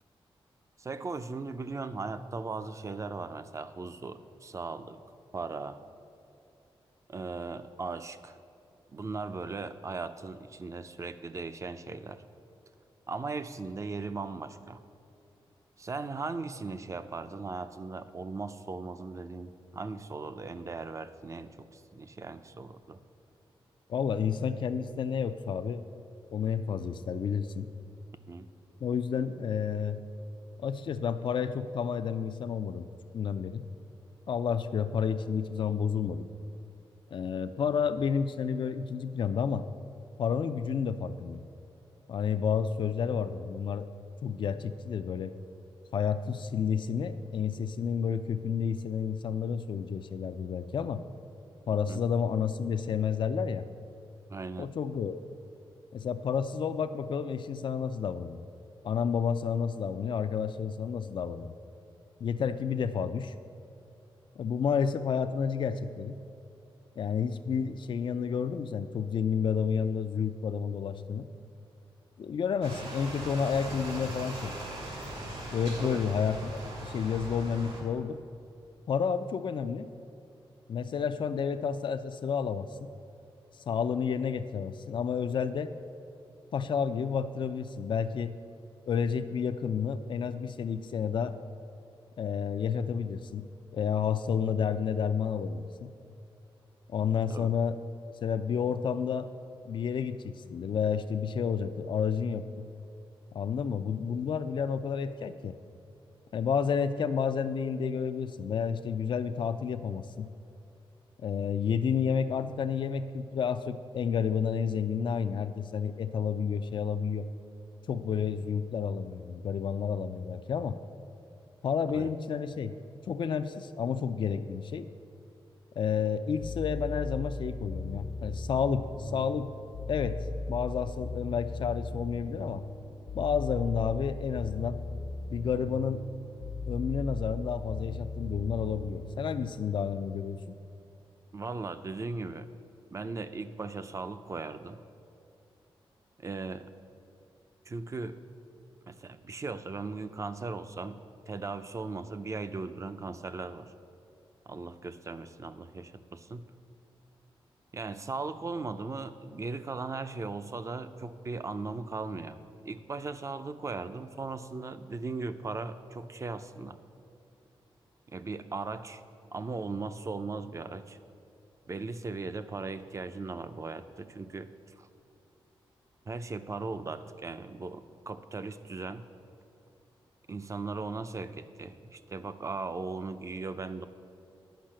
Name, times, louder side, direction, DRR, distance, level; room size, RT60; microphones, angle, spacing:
voice 1, 0.8-5.0 5.3-5.8 7.1-8.4 8.9-12.2 13.1-14.8 15.8-23.0 28.3-28.5 51.9-52.0 54.3-54.7 75.8-76.0 97.3-97.5 121.9-122.1 141.3-142.5 142.9-144.8 146.2-146.7 147.7-148.2 148.9-151.0 151.3-153.7 154.5-156.4 157.7-162.4 162.6-166.8 168.1-169.0 169.3-171.0 171.7-174.5 174.8-174.9 176.1-179.0 180.3-183.8, right 3 dB, 35° right, 12 dB, 0.5 m, -38 dB
voice 2, 23.9-25.8 26.3-27.7 28.8-30.0 30.6-32.9 33.1-33.6 34.3-36.3 37.1-39.6 40.2-41.4 42.1-43.9 44.2-45.3 45.9-51.0 51.7-53.6 54.6-55.2 55.9-58.4 58.8-61.5 62.2-63.3 64.4-66.2 67.0-71.3 72.2-74.6 75.5-76.5 76.8-78.2 78.9-79.9 80.7-82.9 83.7-85.7 86.5-88.3 88.9-91.4 92.2-93.5 93.7-95.9 96.9-97.8 98.2-99.3 99.7-102.7 103.3-105.6 106.3-110.3 111.2-117.3 117.9-120.8 121.6-122.7 123.1-124.9 125.8-129.5 129.9-130.2 130.5-132.6 133.1-134.8 135.3-136.0 136.7-140.6, left 7 dB, 60° left, 10 dB, 0.4 m, -30 dB
sound 1, 72.6-77.8, right 1 dB, 80° right, 2.3 m, -39 dB
sound 2, 126.4-139.7, left 2 dB, 85° left, 1.2 m, -38 dB
10.5 x 5.5 x 7.5 m, 2.6 s
wide cardioid pair, 105°, 9 cm